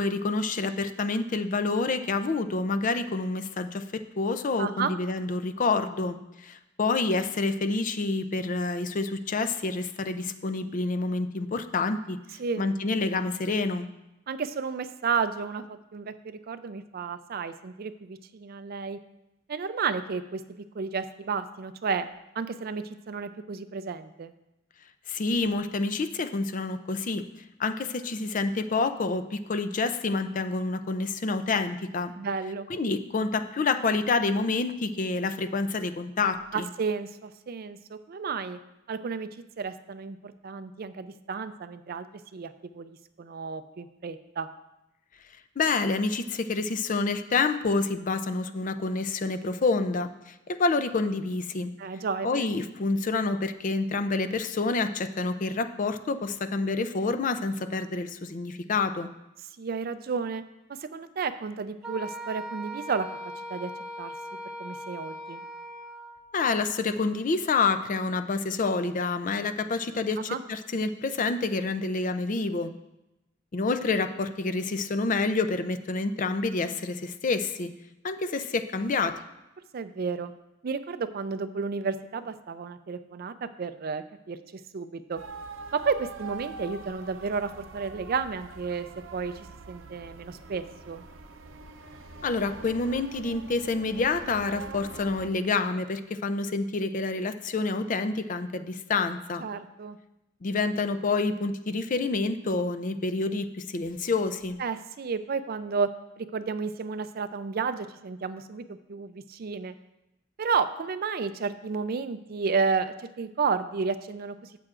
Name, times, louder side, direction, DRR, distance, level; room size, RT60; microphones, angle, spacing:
voice 1, 0.0-12.2 12.6-13.9 25.1-27.2 27.6-32.1 32.7-36.7 45.6-51.7 52.2-59.1 66.3-72.7 73.5-77.7 78.0-79.2 92.2-99.5 100.4-104.6, left 3 dB, 40° left, 10 dB, 0.5 m, -28 dB
voice 2, 4.6-4.9 12.4-12.7 14.3-19.0 19.5-20.4 20.7-22.1 22.4-24.3 32.2-32.7 36.5-38.6 38.9-39.3 39.6-42.1 42.3-44.5 51.8-52.5 59.6-60.4 60.7-63.1 63.5-63.7 64.0-64.1 64.6-65.4 70.2-70.4 79.7-80.3 80.6-85.2 85.7-91.0 99.4-100.0 104.6-105.9 106.2-109.7 110.4-114.5, right 5 dB, 50° right, 12 dB, 0.4 m, -32 dB
Wind instrument woodwind instrument, 61.8-66.2, equal, ahead, 1.0 m, -39 dB
sound 1, 85.2-95.3, right 4 dB, 80° right, 0.7 m, -44 dB
13.5 x 7.6 x 2.5 m, 0.93 s
head